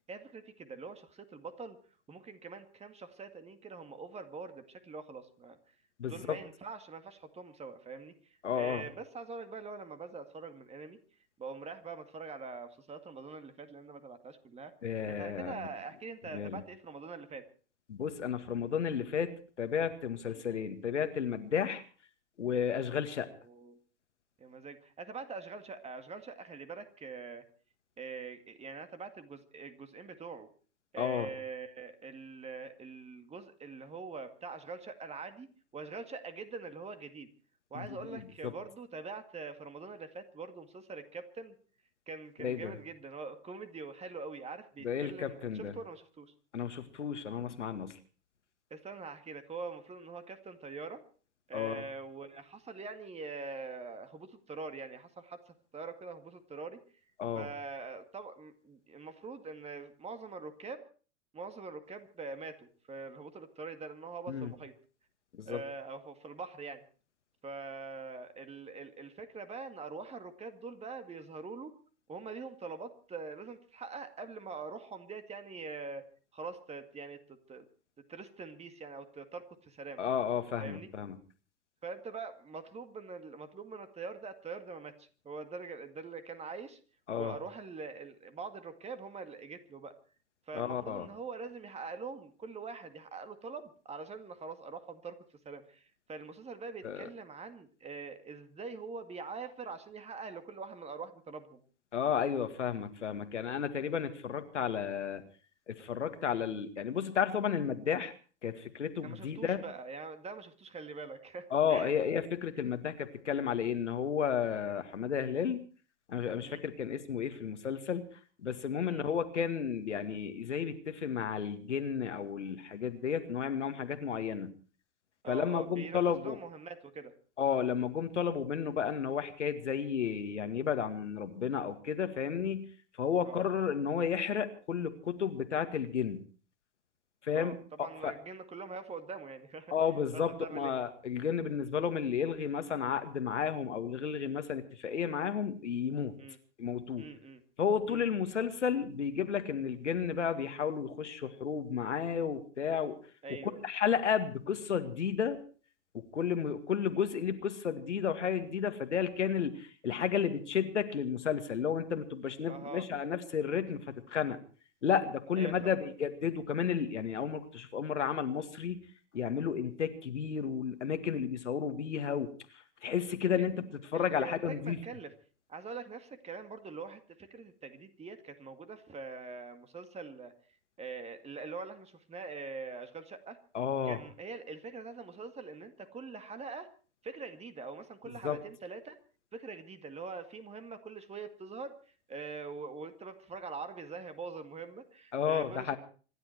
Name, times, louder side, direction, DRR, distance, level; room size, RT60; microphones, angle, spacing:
voice 1, 0.1-1.8 2.1-5.6 6.1-11.0 11.4-14.7 15.1-17.4 20.3-20.4 23.4-23.8 24.4-27.4 28.0-30.5 30.9-37.3 37.7-41.6 42.1-46.3 48.7-51.0 51.5-56.8 57.3-60.8 61.3-64.7 65.5-66.8 67.4-71.7 72.1-76.1 76.3-77.2 77.5-77.7 78.1-80.0 80.6-80.9 81.8-86.8 87.1-89.9 90.5-95.2 95.5-101.6 109.0-111.9 116.4-116.6 118.9-119.0 125.2-127.1 133.2-133.4 137.3-139.7 140.1-140.7 146.2-146.4 147.0-147.4 147.9-148.1 153.2-153.6 162.5-162.9 165.4-165.8 173.2-173.3 173.9-175.1 175.5-180.3 180.8-183.4 183.8-186.7 187.0-189.0 189.3-191.7 192.1-195.8, right 4 dB, 15° right, 10 dB, 2.1 m, -44 dB
voice 2, 6.0-6.4 8.4-8.9 14.8-15.6 16.3-16.6 17.9-19.3 19.6-21.8 22.4-23.3 31.0-31.3 37.7-38.5 42.4-42.7 44.8-45.7 46.5-47.9 51.5-51.8 57.2-57.5 64.3-64.5 65.4-65.6 80.0-81.2 87.1-87.3 90.5-91.1 96.8-97.1 101.9-105.2 105.7-108.1 108.4-109.6 111.5-115.6 116.1-118.0 118.4-124.5 125.3-126.4 127.4-132.7 133.0-136.2 137.2-137.5 138.0-138.1 139.7-146.2 146.6-147.1 147.6-152.9 153.3-155.4 155.9-164.4 164.8-168.8 169.1-172.3 172.8-173.6 173.9-174.8 183.5-184.0 188.2-188.4 195.1-195.8, left 7 dB, 75° left, 8 dB, 2.2 m, -32 dB
26.5 x 12.0 x 4.5 m, 0.40 s
figure-of-eight pair, 100°, 36 cm